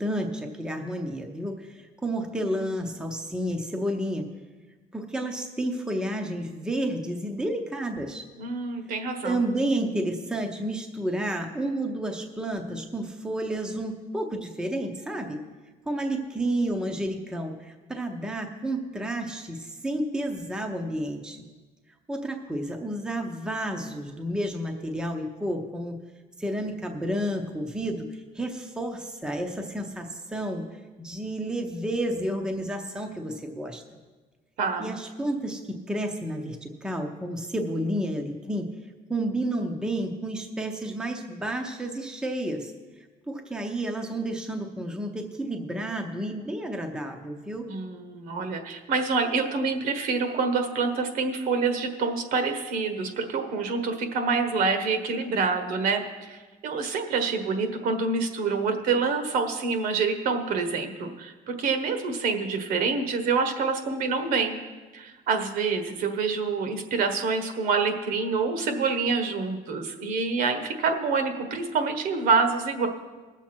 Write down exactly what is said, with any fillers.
importante a criar harmonia, viu? Como hortelã, salsinha e cebolinha, porque elas têm folhagens verdes e delicadas. Hum, tem razão. Também é interessante misturar uma ou duas plantas com folhas um pouco diferentes, sabe? Como alecrim ou manjericão, para dar contraste sem pesar o ambiente. Outra coisa, usar vasos do mesmo material e cor, como cerâmica branca ou vidro, reforça essa sensação de leveza e organização que você gosta. E Tá. as plantas que crescem na vertical, como cebolinha e alecrim, combinam bem com espécies mais baixas e cheias, porque aí elas vão deixando o conjunto equilibrado e bem agradável, viu? Hum, olha, mas olha, eu também prefiro quando as plantas têm folhas de tons parecidos, porque o conjunto fica mais leve e equilibrado, né? Eu sempre achei bonito quando misturam hortelã, salsinha e manjericão, por exemplo, porque mesmo sendo diferentes, eu acho que elas combinam bem. Às vezes eu vejo inspirações com alecrim ou cebolinha juntos, e aí fica harmônico, principalmente em vasos iguais.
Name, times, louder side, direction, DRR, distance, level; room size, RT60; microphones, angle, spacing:
voice 1, 0.0-4.3 4.9-8.3 9.2-15.4 15.9-21.4 22.1-26.0 26.4-33.8 34.8-38.7 39.1-42.7 43.3-47.7, right 1 dB, 5° right, 3 dB, 0.7 m, -31 dB
voice 2, 8.4-9.4 34.6-34.9 47.7-64.6 64.9-72.9, right 4 dB, 65° right, 6 dB, 1.4 m, -27 dB
20.0 x 7.2 x 4.5 m, 1.3 s
cardioid pair, 175°, 16 cm